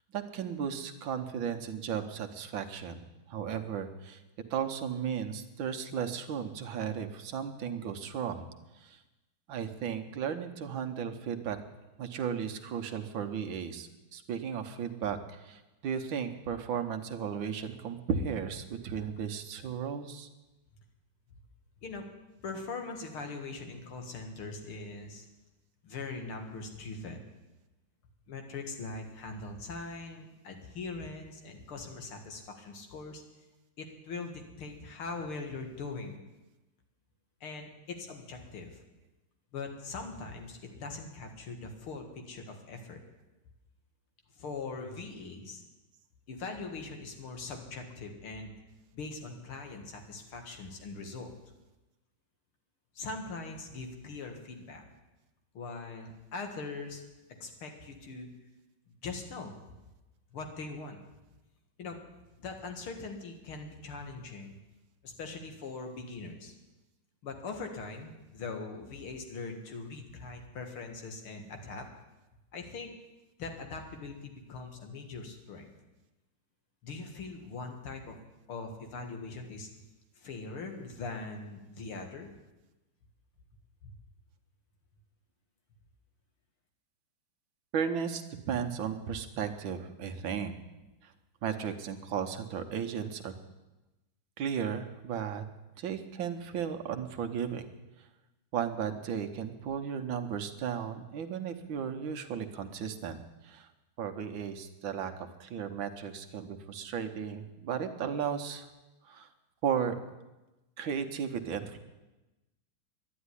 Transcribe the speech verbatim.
That can boost confidence and job satisfaction. However, it also means there's less room to hide if something goes wrong. I think learning to handle feedback maturely is crucial for V As. Speaking of feedback, do you think performance evaluation compares between these two roles? You know, performance evaluation in call centers is very numbers driven. Metrics like handle time, adherence, and customer satisfaction scores, it will dictate how well you're doing. And it's objective. But sometimes it doesn't capture the full picture of effort. For V As, evaluation is more subjective and based on client satisfactions and result. Some clients give clear feedback, while others expect you to just know what they want. You know, that uncertainty can be challenging, especially for beginners. But over time, though V As learn to read client preferences and adapt, I think that adaptability becomes a major strength. Do you feel one type of, of evaluation is fairer than the other? Fairness depends on perspective, I think. Metrics in call center agents are clear, but they can feel unforgiving. One bad day can pull your numbers down, even if you're usually consistent. For V As, the lack of clear metrics can be frustrating, but it allows for creativity and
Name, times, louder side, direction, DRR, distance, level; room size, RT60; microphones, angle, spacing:
voice 1, 0.1-4.2 4.5-8.5 8.8-9.0 9.5-11.6 12.0-20.3 87.7-88.2 88.5-90.6 91.0-91.1 91.4-93.3 94.4-95.4 95.8-97.7 98.0-98.1 98.5-103.2 103.4-103.7 104.0-108.7 109.0-109.3 109.6-110.0 110.8-111.8, right 7 dB, 70° right, 7 dB, 1.7 m, -35 dB
voice 2, 22.4-25.3 25.8-27.3 28.3-33.2 33.8-36.2 37.4-38.8 39.5-43.0 44.3-45.6 46.3-48.5 48.9-51.3 52.9-54.9 55.5-57.0 57.4-58.3 59.0-59.6 60.3-61.0 61.8-62.0 62.4-64.5 65.0-66.5 67.2-71.9 72.5-72.9 73.4-75.7 76.8-78.2 78.5-79.7 80.2-82.3 83.8-83.9, left 3 dB, 85° left, 4 dB, 2.7 m, -41 dB
11.0 x 11.0 x 9.8 m, 1.0 s
omnidirectional pair, 2.3 m